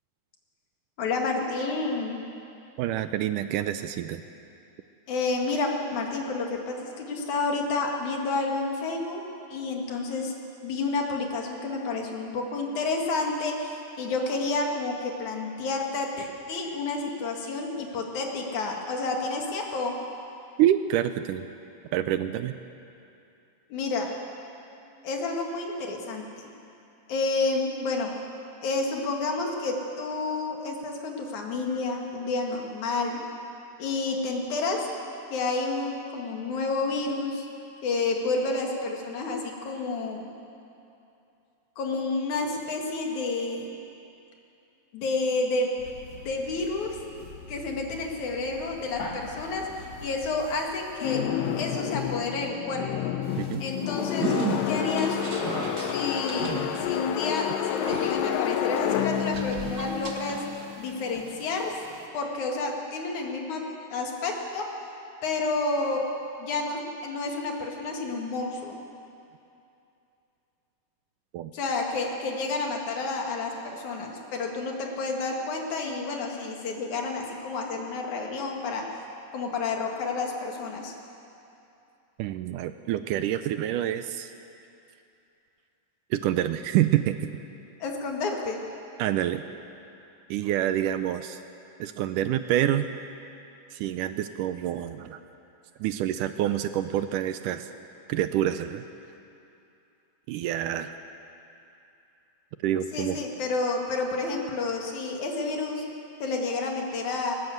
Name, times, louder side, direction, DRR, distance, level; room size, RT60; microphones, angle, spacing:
voice 1, 1.0-2.2 5.1-9.2 9.5-10.3 10.6-20.0 23.7-24.1 25.0-26.2 27.1-28.1 28.6-33.2 33.8-34.8 35.3-37.4 37.8-40.3 41.8-43.8 44.9-45.7 46.2-46.9 47.5-51.3 51.6-53.0 53.6-54.4 54.7-55.5 55.8-61.7 62.1-63.6 63.9-64.6 65.2-66.0 66.4-68.8 71.5-78.8 79.3-80.9 87.8-88.6 102.9-105.8 106.2-107.3, left 3 dB, 60° left, 1 dB, 3.4 m, -30 dB
voice 2, 2.8-4.2 20.6-21.5 21.9-22.5 53.4-53.6 57.9-58.0 71.3-71.5 82.2-84.3 86.1-87.3 89.0-89.4 90.3-91.4 91.8-92.9 93.7-95.2 95.8-97.7 98.1-98.8 100.3-100.9 102.6-103.2, right 12 dB, 80° right, 10 dB, 2.1 m, -27 dB
sound 1, 45.8-52.5, left 3 dB, 35° left, 2.5 m, -44 dB
sound 2, 51.0-61.0, left 9 dB, 85° left, 2.6 m, -29 dB
sound 3, 53.2-60.8 61.1-62.1, right 3 dB, 35° right, 1.8 m, -35 dB
19.0 x 19.0 x 8.0 m, 2.7 s
omnidirectional pair, 3.9 m